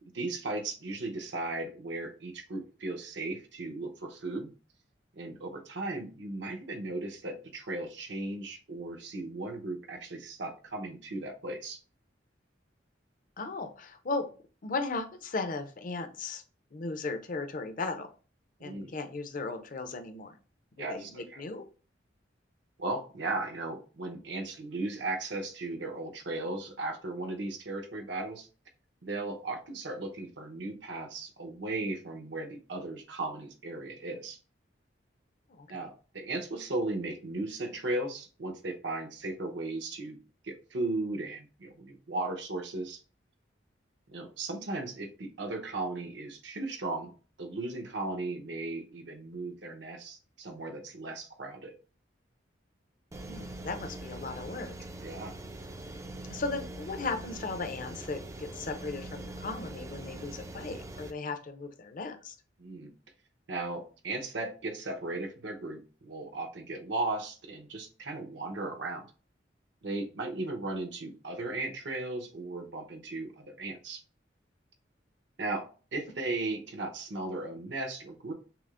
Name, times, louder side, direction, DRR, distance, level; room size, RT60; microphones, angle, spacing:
voice 1, 0.0-4.5 5.2-11.8 18.6-18.9 20.8-21.4 22.8-28.5 29.0-34.4 35.7-40.2 40.4-43.0 44.1-47.1 47.4-51.7 55.0-55.3 62.6-62.9 63.5-69.1 69.8-74.0 75.4-78.3, right 2 dB, 80° right, 4 dB, 0.8 m, -36 dB
voice 2, 13.4-14.3 14.6-16.4 16.7-18.1 18.6-20.4 20.8-21.7 35.5-35.8 53.3-54.7 56.3-62.4, left 3 dB, 45° left, 7 dB, 0.5 m, -36 dB
sound 1, 53.1-61.1, right 2 dB, 15° right, 0.3 m, -43 dB
5.7 x 2.0 x 2.4 m, 0.36 s
head